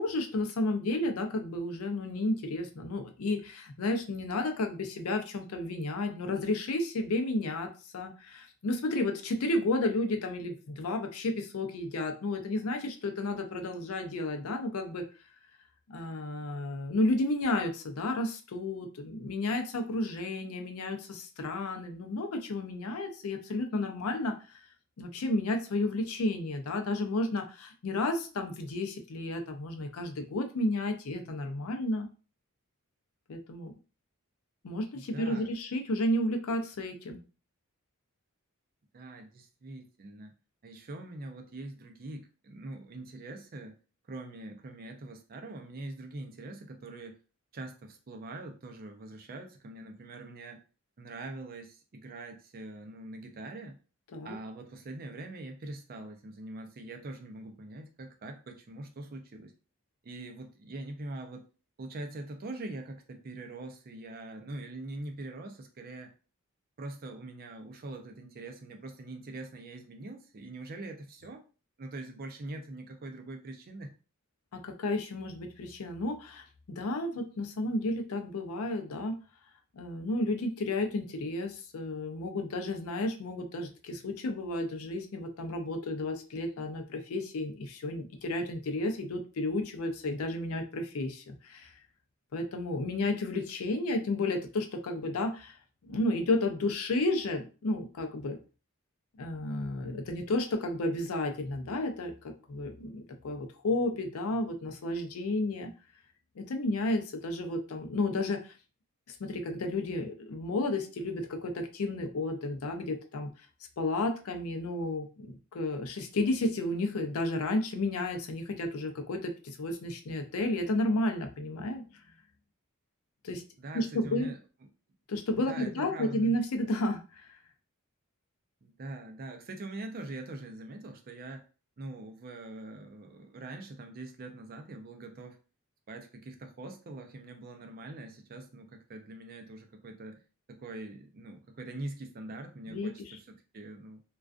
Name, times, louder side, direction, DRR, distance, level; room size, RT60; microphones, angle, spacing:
voice 1, 0.0-15.0 15.9-24.6 25.0-32.1 33.3-33.7 34.6-37.2 54.1-54.4 74.5-79.2 79.7-91.7 92.3-95.6 95.9-98.4 99.2-105.7 106.4-108.5 109.1-113.3 113.8-121.8 123.2-123.4 123.7-124.3 125.1-127.4 142.7-143.2, left 2 dB, 70° left, 5 dB, 0.5 m, -32 dB
voice 2, 34.9-35.5 38.9-40.3 40.6-43.8 44.1-47.2 47.5-50.6 51.0-53.8 54.2-59.5 60.0-61.5 61.8-66.1 66.8-71.4 71.8-73.9 123.6-124.4 125.5-126.4 128.6-131.4 131.8-135.4 135.9-140.2 140.5-144.0, right 2 dB, 45° right, 4 dB, 0.5 m, -43 dB
2.4 x 2.3 x 2.4 m, 0.35 s
head